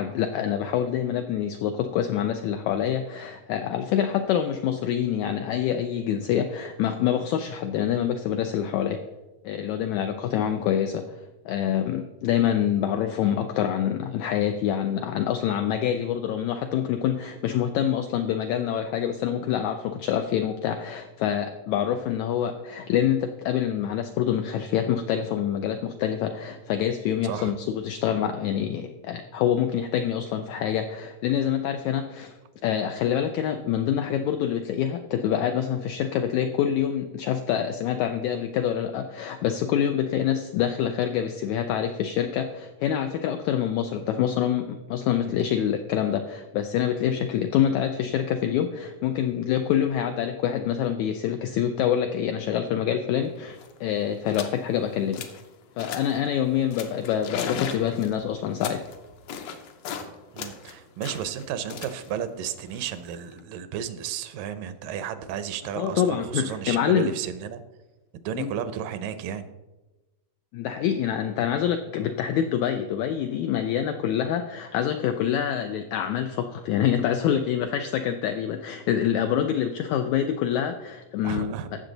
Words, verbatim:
لأ، أنا باحاول دايمًا أبني صداقات كويسة مع الناس اللي حواليّا، آآ على فكرة حتى لو مش مصريين يعني أي أي جنسية ما ما باخسرش حد، أنا دايمًا باكسب الناس اللي حواليّا، آآ اللي هو دايمًا علاقاتي معاهم كويسة، آمم دايمًا باعرّفهم أكتر عن عن حياتي، عن عن أصلًا عن مجالي برضه، رغم إن هو حتى ممكن يكون مش مهتم أصلًا بمجالنا ولا حاجة، بس أنا ممكن لأ، أنا عارفه أنا كنت شغال فين وبتاع، فباعرّفه إن هو لإن أنت بتتقابل مع ناس برضه من خلفيات مختلفة ومن مجالات مختلفة، فجايز في يوم يحصل صح. نصيب وتشتغل مع يعني آآ هو ممكن يحتاجني أصلًا في حاجة، لإن زي ما أنت عارف هنا آآ خلّي بالك هنا من ضمن الحاجات برضه اللي بتلاقيها، أنت بتبقى قاعد مثلًا في الشركة بتلاقي كل يوم مش عارف أنت سمعت عن دي قبل كده والّا لأ، بس كل يوم بتلاقي ناس داخلة خارجة بالسيفيهات عليك في الشركة، هنا على فكرة أكتر من مصر، أنت في مصر م أصلًا ما تلاقيش الكلام ده، بس هنا بتلاقيه بشكل طول ما أنت قاعد في الشركة في اليوم، ممكن تلاقي كل يوم هيعدّي عليك واحد مثلًا بيسيب لك الCV بتاعه ويقول لك إيه، أنا شغال في المجال الفلاني آآ فلو احتجت حاجة ابقى كلمني. فأنا أنا يوميًا بابقى ب ب باخد سيفيهات من الناس أصلًا ساعات. إمم. ماشي، بس أنت عشان أنت في بلد destination لل للbusiness فاهم، يعني أنت أي حد عايز يشتغل آه أصلًا طبعًا خصوصًا يا الشباب اللي في معلم سننا، الدنيا كلها بتروح هناك يعني. ده حقيقي أنا أنت أنا عايز أقول لك بالتحديد دبي، دبي دي مليانة كلّها عايز أقول لك هي كلّها للأعمال فقط، يعني أنت عايز أقول لك إيه ما فيهاش سكن تقريبًا، ال الأبراج اللي بتشوفها في دبي دي كلّها إمم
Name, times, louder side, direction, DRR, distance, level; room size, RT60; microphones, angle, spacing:
voice 1, 0.0-9.0 9.4-11.2 11.5-32.3 32.6-55.3 55.8-58.9 65.7-67.1 68.3-68.5 70.5-81.5, left 9 dB, 85° left, 7 dB, 1.6 m, -26 dB
sound 1, 53.2-53.3 53.5-53.8 54.3-54.6 54.9-55.5 55.8-56.2 56.7-60.1 60.4-63.4, left 6 dB, 70° left, 1.7 m, -38 dB
voice 2, 60.3-67.6 68.1-69.5 81.2-81.7, right 9 dB, 80° right, 12 dB, 2.3 m, -33 dB
15.0 x 6.6 x 3.9 m, 1.1 s
omnidirectional pair, 3.9 m